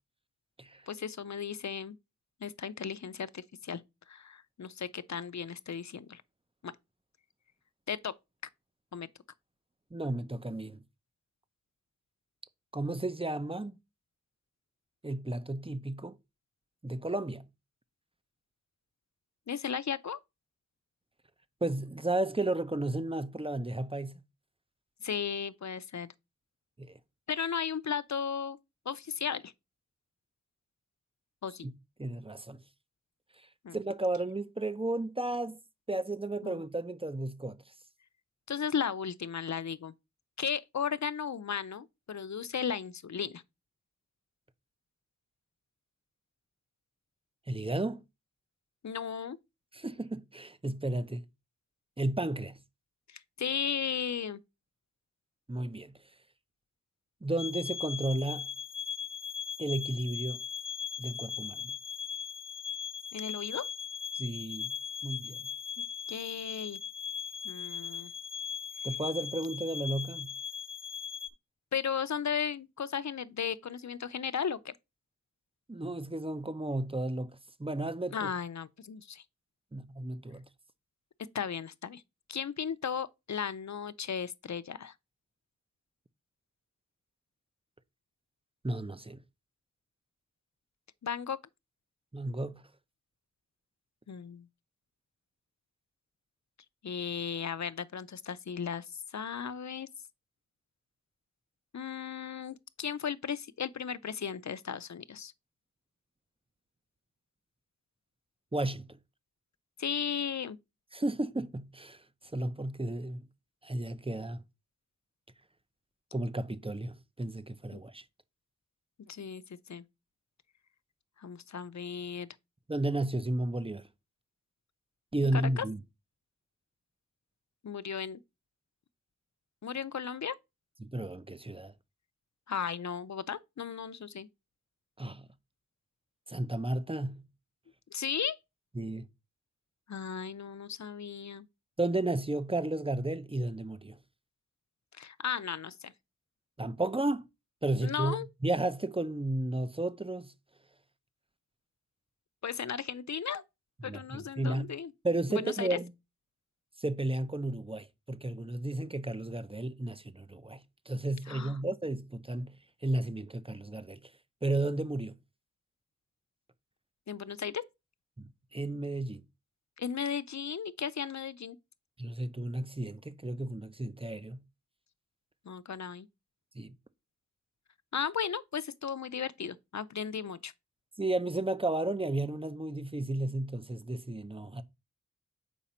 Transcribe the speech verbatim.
Pues eso me dice esta inteligencia artificial. No sé qué tan bien esté diciéndolo. Bueno, te toca o me toca. No, me toca a mí. ¿Cómo se llama el plato típico de Colombia? ¿Es el ajiaco? Pues sabes que lo reconocen más por la bandeja paisa. Sí, puede ser. Eh, Pero no hay un plato oficial. ¿O sí? Tienes razón. Se Mm. me acabaron mis preguntas. Ve haciéndome preguntas mientras busco otras. Entonces la última la digo. ¿Qué órgano humano produce la insulina? ¿El hígado? No. Espérate. El páncreas. Sí. Muy bien. ¿Dónde se controla el equilibrio del cuerpo humano? ¿En el oído? Sí, muy bien. Yay. Mm, ¿Te puedo hacer preguntas de la loca? ¿Pero son de cosa gene- de conocimiento general o qué? No, es que son como todas locas. Bueno, hazme tú. Ay, no, pues no sé. No, hazme tú otras. Está bien, está bien. ¿Quién pintó La noche estrellada? No, no sé. ¿Van Gogh? Van Gogh. Mm. Y a ver, de pronto esta sí la sabes. Mm, ¿quién fue el, presi- el primer presidente de Estados Unidos? Washington. Sí, Solo porque allá queda como el Capitolio. Pensé que fuera Washington. sí, sí, sí. Vamos a ver. ¿Dónde nació Simón Bolívar? ¿Y dónde ¿Caracas? murió? ¿Murió en, murió en Colombia? Sí, pero ¿en qué ciudad? Ay, no, ¿Bogotá? No, no, no sé. Ah, Santa Marta. ¿Sí? Sí. Ay, no, no sabía. ¿Dónde nació Carlos Gardel y dónde murió? Ah, no, no sé. ¿Tampoco? Pero si No, tú viajaste con nosotros pues en Argentina, en pero no sé en Argentina, dónde. pero se ¿Buenos Aires? pelean, se pelean con Uruguay, porque algunos dicen que Carlos Gardel nació en Uruguay. Entonces, ellos dos se disputan el nacimiento de Carlos Gardel. ¿Pero dónde murió? ¿En Buenos Aires? En Medellín. ¿En Medellín? ¿Y qué hacía en Medellín? Yo no sé, tuvo un accidente, creo que fue un accidente aéreo. No, caray. Sí. Ah, bueno, pues estuvo muy divertido. Aprendí mucho. Sí, a mí se me acabaron y habían unas muy difíciles, entonces decidí no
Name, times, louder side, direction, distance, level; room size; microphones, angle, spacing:
voice 1, 0.9-2.0 2.4-3.8 4.1-6.2 6.6-6.7 7.9-8.1 8.9-9.1 19.5-20.2 25.0-26.1 27.3-28.6 28.9-29.5 31.4-31.7 33.6-33.8 36.4-36.6 38.5-39.9 40.4-43.4 48.8-49.4 53.1-54.4 63.1-63.6 66.1-66.8 67.4-68.1 71.7-74.7 78.1-79.2 81.3-82.0 82.3-84.9 91.0-91.4 94.1-94.5 96.8-98.8 99.1-99.9 101.7-105.3 109.8-110.6 117.7-117.8 119.1-119.4 119.7-119.8 121.2-122.3 125.3-125.7 127.6-128.2 129.6-130.4 132.5-134.3 137.9-138.4 139.9-141.5 145.0-145.9 147.8-148.3 152.4-153.4 153.8-154.9 155.3-155.8 161.3-161.6 167.1-167.6 169.8-171.6 175.5-176.1 177.9-180.5, left 7 dB, 65° left, 0.5 m, -35 dB
voice 2, 9.9-10.8 12.7-13.7 15.0-16.2 16.8-17.4 21.6-24.1 26.8-26.9 31.6-31.7 32.0-32.6 33.7-35.6 35.9-37.6 47.5-48.0 49.7-51.2 52.0-52.6 55.5-55.9 57.2-58.5 59.6-60.4 61.0-61.7 64.1-64.7 65.0-65.4 68.8-70.3 75.7-78.3 79.7-80.4 88.6-89.2 92.1-92.6 108.5-109.0 110.9-112.0 112.3-113.3 113.6-114.4 116.1-118.0 122.7-123.9 125.1-125.8 130.8-131.7 135.0-135.3 136.3-137.2 138.8-139.1 141.8-144.0 146.6-147.3 147.6-150.3 153.8-154.7 155.0-155.9 156.8-160.6 160.9-162.5 162.8-164.0 164.4-165.2 168.2-169.2 172.0-174.4 176.6-176.7 181.0-184.6, right 2 dB, 20° right, 0.7 m, -33 dB
sound 1, 57.4-71.3, left 7 dB, 40° left, 1.1 m, -39 dB
7.0 x 4.9 x 4.3 m
wide cardioid pair, 50°, 31 cm